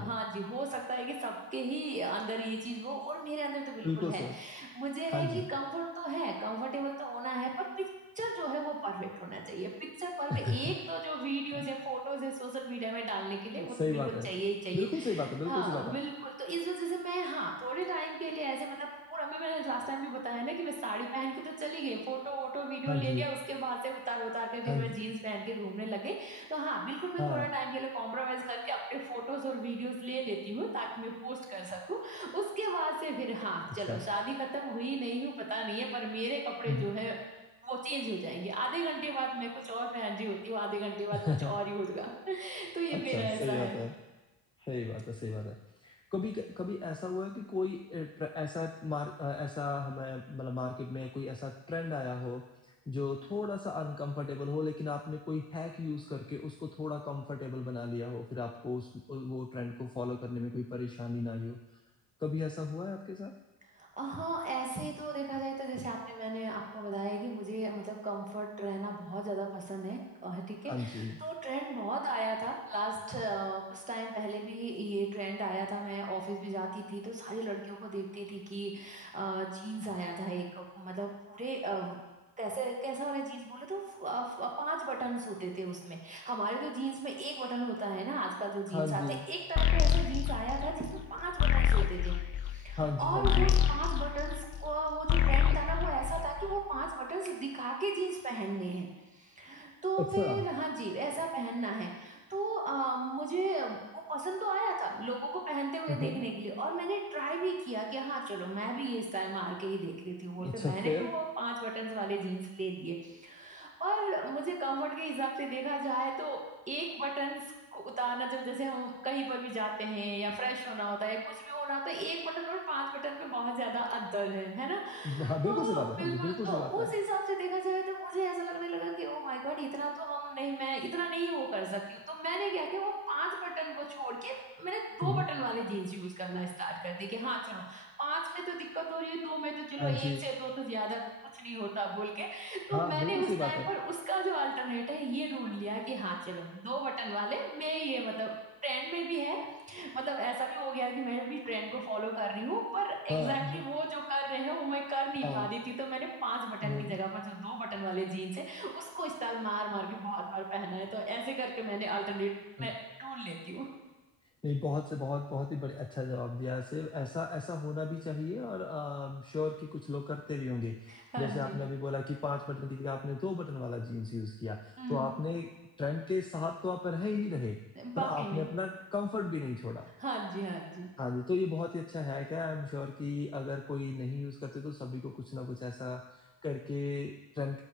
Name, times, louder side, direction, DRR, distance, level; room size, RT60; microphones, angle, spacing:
voice 1, 0.0-7.7 8.2-9.7 10.0-37.1 37.6-43.8 63.8-82.0 82.4-92.1 92.4-98.9 99.1-103.8 104.1-116.4 116.7-117.4 117.7-141.0 141.3-148.3 148.6-149.4 149.6-162.7 163.0-163.7 170.9-171.6 174.8-175.1 177.8-178.5 180.0-180.9, right 2 dB, 15° right, 0 dB, 2.0 m, -35 dB
voice 2, 3.8-4.4 5.1-5.5 10.3-10.8 11.5-11.7 13.5-14.3 14.7-16.0 22.8-23.3 24.6-25.0 27.2-27.5 33.8-34.0 36.7-36.9 41.1-41.6 42.9-43.9 44.6-61.6 62.2-63.3 70.6-71.2 88.7-89.3 92.8-93.5 100.0-100.4 105.9-106.2 110.4-111.1 125.0-126.9 135.0-135.3 139.8-140.2 142.7-143.7 153.1-153.6 155.2-155.5 156.6-157.0 162.6-162.7 164.4-175.5 175.8-177.6 178.0-179.9 181.0-187.6, left 4 dB, 10° left, 6 dB, 0.4 m, -35 dB
sound 1, 89.6-94.7 95.0-96.8, left 10 dB, 55° left, 0.6 m, -28 dB
8.0 x 5.1 x 7.0 m, 1.1 s
cardioid pair, 85°, 46 cm